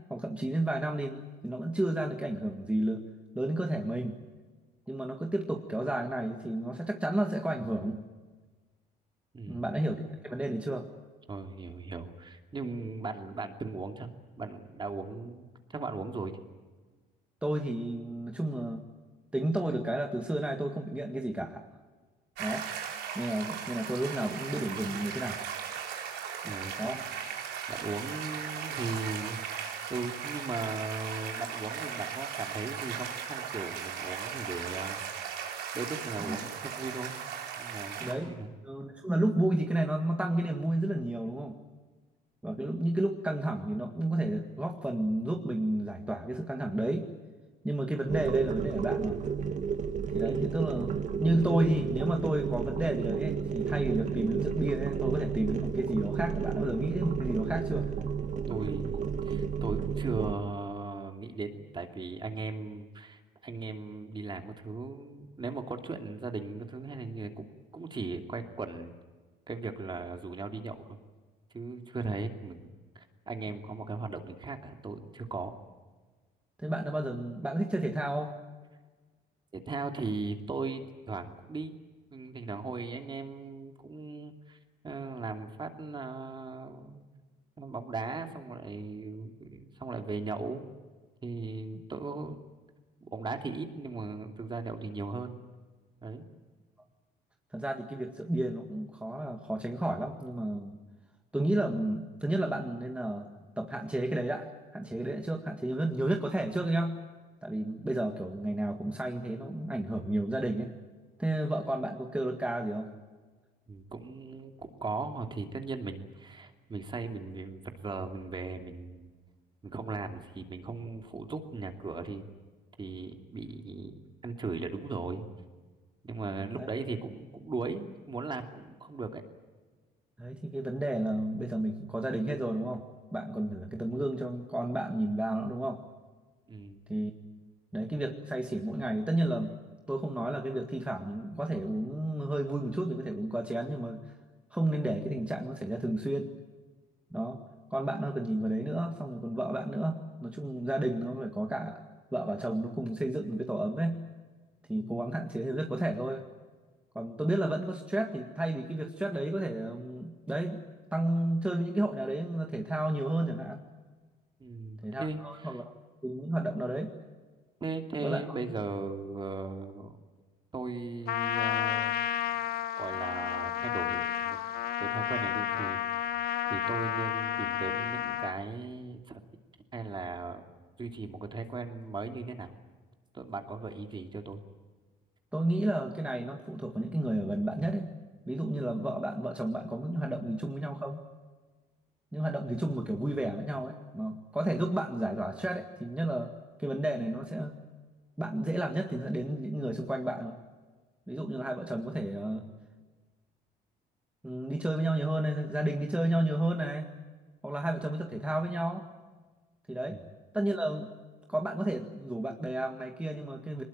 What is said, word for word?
hoặc thậm chí đến vài năm đi thì nó vẫn chưa ra được cái ảnh hưởng gì lớn, lớn đến cơ thể mình, nhưng mà nó cứ tiếp tục kéo dài cái này thì nó sẽ chắc chắn là sẽ có ảnh hưởng. Ừ. Bạn đã hiểu cái, cái vấn đề này chưa? Ờ, hiểu hiểu. Nhưng bạn bạn từng uống chưa? Bạn đã uống, chắc bạn uống rồi chứ? Tôi thì nói chung là tính tôi được cái là từ xưa đến nay tôi không bị nghiện cái gì cả đó, nên là nên là tôi lúc nào cũng biết được dùng như thế nào Ừ. đó. Bạn uống thì ừ, nhưng mà bạn uống thì bạn có cảm thấy gì không? Hay kiểu mình uống thì để ờ, đôi lúc là uống không vui thôi. Nhưng mà Thì đấy, ừ. ừ, nói chung là lúc vui thì cái này nó nó tăng cái niềm vui rất là nhiều đúng không, và cái lúc những cái lúc căng thẳng thì nó cũng có thể góp phần giúp mình giải tỏa cái sự căng thẳng đấy, nhưng mà cái vấn đề đây là vấn đề của bạn mà. Thì đấy, thì tức là như tôi thì nếu mà tôi có vấn đề gì đấy ấy, thì thay vì việc tìm đến rượu bia ấy, tôi có thể tìm đến một cái gì đó khác. Bạn đã bao giờ nghĩ đến một cái gì đó khác chưa? tôi tôi cũng chưa nghĩ đến, tại vì anh em anh em đi làm cái thứ, nếu mà có chuyện gia đình cái thứ hay là như này cũng cũng chỉ quay quẩn cái việc là rủ nhau đi nhậu thôi, chứ chưa thấy mình anh em có một cái hoạt động gì khác cả, tôi cũng chưa có. Thế bạn đã bao giờ bạn có thích chơi thể thao không? Thể thao thì tôi thoảng cũng đi. Ừ, thỉnh thoảng hồi anh em cũng ờ, làm phát ờ, bóng đá xong lại xong lại về nhậu, thì tôi có- bóng đá thì ít nhưng mà thực ra nhậu thì nhiều hơn đấy. Thật ra thì cái việc rượu bia nó cũng khó là khó tránh khỏi lắm, nhưng mà tôi nghĩ là thứ nhất là bạn nên là tập hạn chế cái đấy đã, hạn chế cái đấy trước, hạn chế nhiều nhất, nhiều nhất có thể trước nhá. Tại vì bây giờ kiểu ngày nào cũng say như thế nó cũng ảnh hưởng nhiều gia đình ấy. Thế vợ con bạn có kêu là ca gì không? Ừ, cũng cũng có, thì tất nhiên mình mình say, mình, mình vật vờ mình về, mình mình không làm thì mình không phụ giúp nhà cửa thì thì bị ăn chửi là đúng rồi, nhưng mà lúc đấy, đấy thì cũng cũng đuối, muốn làm cũng không được ấy. đấy thì cái vấn đề là bây giờ mình cũng có gia đình hết rồi đúng không, bạn còn phải là cái tấm gương cho con bạn nhìn vào nữa đúng không. Ừ. Thì đấy, cái việc say xỉn mỗi ngày tất nhiên là tôi không nói là cái việc thi thoảng mình có thể uống hơi vui một chút, mình có thể uống quá chén, nhưng mà không nên để cái tình trạng nó xảy ra thường xuyên đó. Con bạn nó cần nhìn vào đấy nữa, xong rồi còn vợ bạn nữa, nói chung gia đình nó phải có cả vợ và chồng nó cùng xây dựng một cái tổ ấm ấy, thì cố gắng hạn chế nhiều nhất có thể thôi. Còn tôi biết là vẫn có stress, thì thay vì cái việc stress đấy có thể ừm, đấy, tăng chơi với những cái hội nào đấy thể thao nhiều hơn chẳng hạn, Ừ. thể thao thế hơn, hoặc là cùng những hoạt động nào đấy. thế Với lại thế bây giờ ờ, tôi ờ, gọi là thay đổi một cái thói quen này đi, thì thì tôi nên tìm đến những cái sở thích hay là duy trì một cái thói quen mới như thế nào? Tôi, bạn có gợi ý gì cho tôi? tôi nghĩ là cái này nó phụ thuộc vào những cái người ở gần bạn nhất ấy. Ví dụ như là vợ bạn, vợ chồng bạn có những hoạt động gì chung với nhau không, những hoạt động gì chung mà kiểu vui vẻ với nhau ấy mà có thể giúp bạn giải tỏa stress ấy, thì nhất là cái vấn đề này nó sẽ, bạn dễ làm nhất thì nó sẽ đến những người xung quanh bạn thôi. Ví dụ như là hai vợ chồng có thể ờ, ừ, đi chơi với nhau nhiều hơn này, gia đình đi chơi với nhau nhiều hơn này, hoặc là hai vợ chồng đi tập thể thao với nhau. Thì đấy, Ừ. tất nhiên là có bạn có thể rủ bạn bè này kia, nhưng mà cái việc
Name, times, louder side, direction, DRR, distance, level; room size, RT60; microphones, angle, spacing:
voice 1, 0.1-3.0 3.4-4.2 4.9-8.0 9.5-10.9 17.4-18.8 19.3-21.6 22.4-22.7 23.2-25.4 26.4-27.0 36.2-36.4 38.0-38.4 38.6-41.6 42.4-47.1 47.6-49.2 50.1-57.9 76.6-78.3 91.7-91.8 97.5-100.8 101.3-107.0 107.4-110.7 111.2-112.9 126.6-126.7 130.2-132.8 133.1-135.8 136.9-137.1 137.7-139.6 139.9-144.0 144.5-146.3 147.1-147.4 147.7-151.8 152.1-154.0 154.7-156.2 157.0-160.6 160.9-163.6 164.8-165.6 166.0-166.9 168.0-168.2 185.3-187.9 188.3-191.0 192.1-196.3 196.6-197.6 198.2-200.4 201.1-202.5 204.2-206.9 207.4-208.9 209.7-210.0 210.3-210.9 211.3-213.6, right 1 dB, 5° right, 3 dB, 2.0 m, -32 dB
voice 2, 11.3-14.1 14.4-15.5 15.7-16.3 26.4-27.1 27.7-29.4 29.9-35.3 35.7-37.2 37.6-38.0 38.3-38.5 50.2-50.5 58.5-67.5 67.7-68.9 69.5-71.0 71.5-72.7 72.9-75.5 79.5-81.7 82.1-84.6 84.8-87.0 87.6-90.7 91.2-92.4 93.1-95.4 96.0-96.3 113.7-119.1 119.6-122.3 122.8-125.3 126.0-129.2 136.5-136.8 164.4-165.6 167.6-170.0 170.5-172.1 172.8-174.4 174.8-176.1 176.5-179.2 179.7-180.4 180.8-182.5 183.1-184.4 209.9-210.0, right 3 dB, 25° right, 5 dB, 2.8 m, -38 dB
sound 1, 22.4-38.1, right 8 dB, 80° right, 4.6 m, -38 dB
sound 2, 48.1-60.3, right 7 dB, 45° right, 1.7 m, -32 dB
Trumpet, 171.1-178.4, left 11 dB, 65° left, 1.0 m, -31 dB
22.5 x 20.5 x 9.2 m, 1.3 s
cardioid pair, 110°, 17 cm